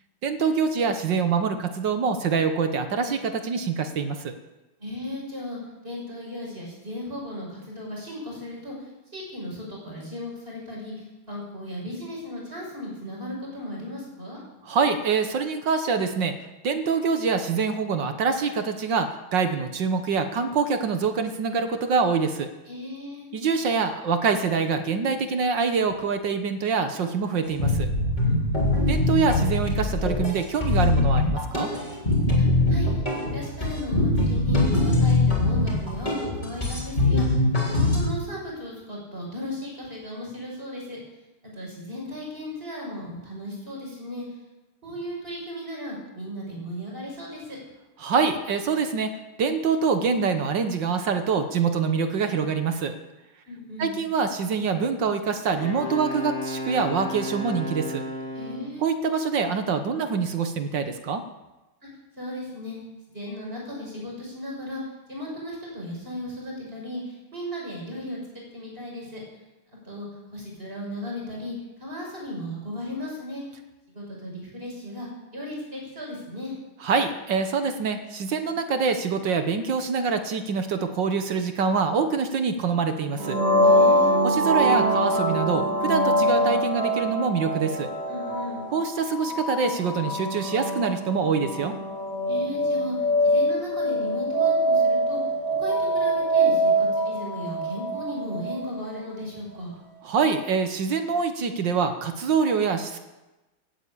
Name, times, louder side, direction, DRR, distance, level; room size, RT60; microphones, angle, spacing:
voice 1, 0.2-4.3 14.7-16.4 16.6-22.5 23.3-27.9 28.9-31.7 48.0-49.1 49.4-52.9 53.8-58.0 58.8-61.2 76.8-83.4 84.2-87.9 88.7-91.7 100.0-103.0, right 5 dB, 65° right, 7 dB, 1.7 m, -25 dB
voice 2, 4.8-8.7 9.1-14.4 22.7-23.3 28.2-28.7 32.7-34.6 34.8-37.4 37.7-41.0 41.4-44.3 44.8-47.6 53.5-53.9 58.3-58.9 61.8-61.9 62.2-62.8 63.1-64.8 65.1-69.2 69.8-73.4 73.9-76.5 83.6-84.1 88.1-88.7 92.3-93.0 93.2-95.2 95.6-99.7, left 1 dB, 25° right, -2 dB, 6.1 m, -36 dB
sound 1, 27.6-38.1, left 2 dB, 20° left, 4.0 m, -22 dB
Wind instrument woodwind instrument, 55.6-58.7, left 1 dB, 80° left, 6.2 m, -33 dB
sound 2, 83.2-98.8, right 1 dB, 85° right, 4.1 m, -24 dB
16.5 x 9.3 x 8.5 m, 1.1 s
omnidirectional pair, 2.3 m